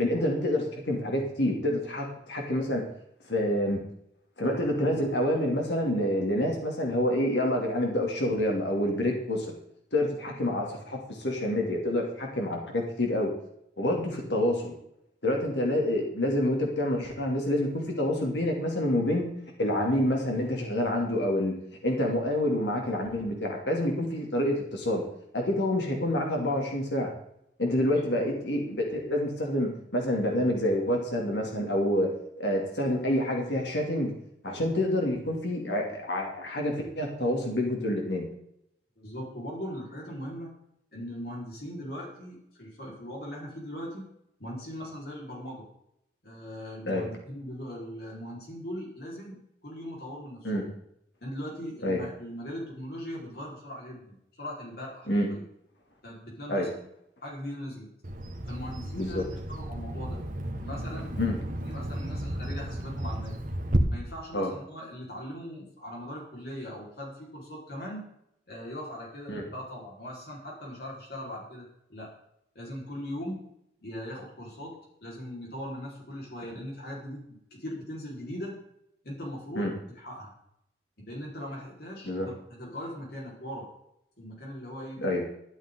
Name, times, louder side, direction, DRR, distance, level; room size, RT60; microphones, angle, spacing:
voice 1, 0.0-2.8 3.2-3.8 4.4-9.5 9.9-13.3 13.8-14.7 15.2-19.3 19.6-21.5 21.8-25.0 25.3-27.1 27.6-32.1 32.4-34.1 34.4-38.2 46.9-47.1 50.4-50.6 51.8-52.0 55.1-55.3 56.5-56.7 59.0-59.2 61.2-61.4 64.3-64.5 69.3-69.4 79.6-79.7 82.0-82.3 85.0-85.2, left 1 dB, 75° left, 1 dB, 2.7 m, -27 dB
voice 2, 39.0-40.5 40.9-44.1 44.4-45.7 46.2-50.7 51.2-55.4 56.0-56.7 57.2-57.9 58.5-60.2 60.6-61.1 61.6-63.4 63.9-68.0 68.5-72.1 72.5-73.4 73.8-74.8 75.0-78.6 79.0-80.3 81.0-83.7 84.2-85.0, equal, 60° left, -3 dB, 4.5 m, -39 dB
Bird vocalization bird call bird song, 58.0-63.8, right 1 dB, 50° right, 1.6 m, -33 dB
12.5 x 12.5 x 3.9 m, 0.76 s
head